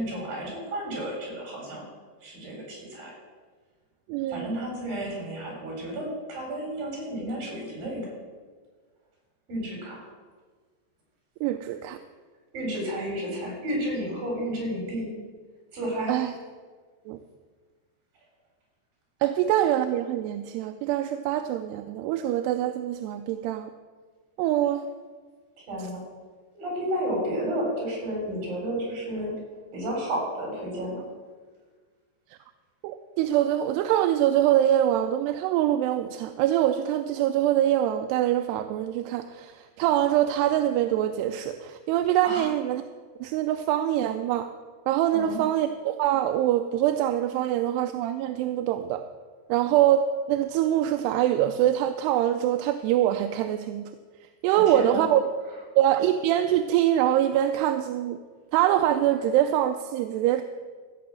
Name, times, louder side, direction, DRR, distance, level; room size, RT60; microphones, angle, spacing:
voice 1, 0.0-1.9 2.2-3.1 4.3-8.1 9.5-10.1 12.5-15.2 15.7-16.2 25.7-26.0 26.5-29.4 29.7-31.0 42.2-42.5 45.1-45.4 54.7-55.0, right 1 dB, 55° right, -1 dB, 5.5 m, -31 dB
voice 2, 4.1-4.5 11.4-12.0 16.1-16.3 17.1-17.2 19.2-23.7 24.4-24.9 32.8-42.8 43.2-44.5 44.9-49.0 49.5-53.8 54.4-55.2 55.8-58.2 58.5-60.4, right 12 dB, 85° right, 7 dB, 2.6 m, -24 dB
15.5 x 6.2 x 7.6 m, 1.5 s
omnidirectional pair, 4.9 m